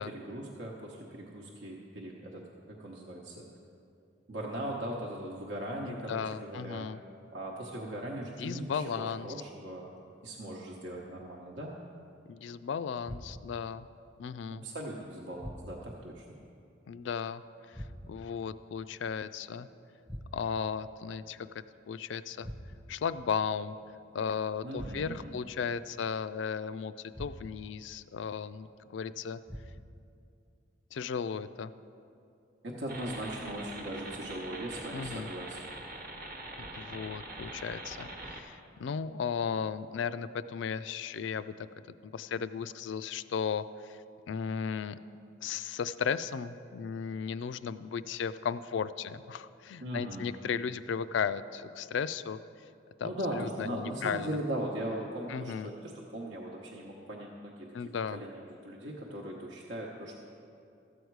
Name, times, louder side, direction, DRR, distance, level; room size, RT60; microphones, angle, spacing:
voice 1, 0.0-2.4 2.7-3.5 4.3-6.9 7.3-9.9 10.2-11.7 14.5-16.4 24.6-25.3 32.6-35.6 49.8-50.3 53.0-60.1, right 1 dB, 70° right, -3 dB, 1.0 m, -39 dB
voice 2, 5.9-7.0 8.4-9.3 12.3-13.9 14.2-14.7 16.9-17.4 17.7-19.7 20.3-21.5 21.9-22.5 22.9-23.8 24.1-29.4 30.9-31.7 34.9-35.3 36.6-41.7 42.0-44.0 44.3-45.0 45.4-52.4 53.0-54.3 55.3-55.7 57.7-58.2, left 6 dB, 65° left, 14 dB, 0.3 m, -35 dB
sound 1, 13.0-13.7 15.4-16.0 17.7-18.4 20.1-20.7 22.4-23.0 24.7-25.4 27.1-27.8 29.5-30.1, equal, 5° right, 0.5 m, -44 dB
sound 2, 32.9-38.4, right 2 dB, 45° right, 1.1 m, -43 dB
13.5 x 8.0 x 4.7 m, 2.6 s
head